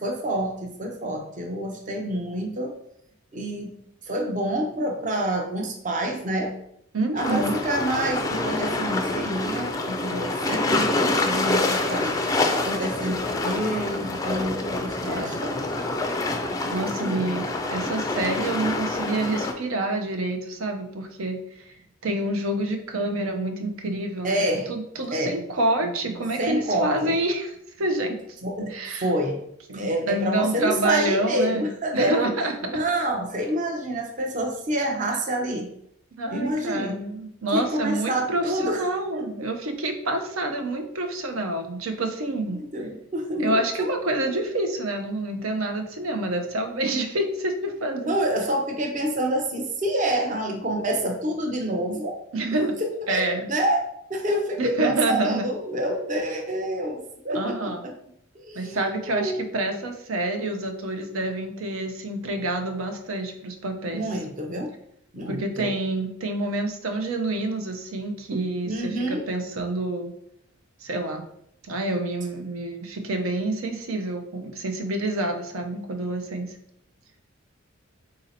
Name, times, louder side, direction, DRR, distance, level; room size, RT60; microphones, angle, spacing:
voice 1, 0.0-2.7 3.3-3.8 4.1-6.5 7.1-12.2 12.5-15.7 16.4-17.4 24.2-24.7 25.1-25.4 26.4-27.1 28.4-29.4 29.7-32.2 32.6-35.7 36.3-37.0 37.5-38.8 39.1-39.4 42.5-44.0 48.1-52.2 52.8-57.9 58.3-59.4 63.9-64.7 65.1-65.7 68.6-69.3, right 1 dB, 35° right, 2 dB, 0.6 m, -28 dB
voice 2, 6.9-7.6 15.0-15.4 16.7-21.8 22.0-28.2 28.7-29.1 29.7-31.7 31.9-32.8 36.2-42.6 43.4-48.2 52.3-52.8 53.1-53.5 54.6-55.5 57.3-57.8 58.5-64.1 65.3-70.1 70.8-71.2 71.6-76.5, right 2 dB, 80° right, 5 dB, 0.7 m, -28 dB
sound 1, 7.2-19.5, left 2 dB, 15° left, 0.3 m, -26 dB
4.0 x 2.8 x 4.0 m, 0.73 s
head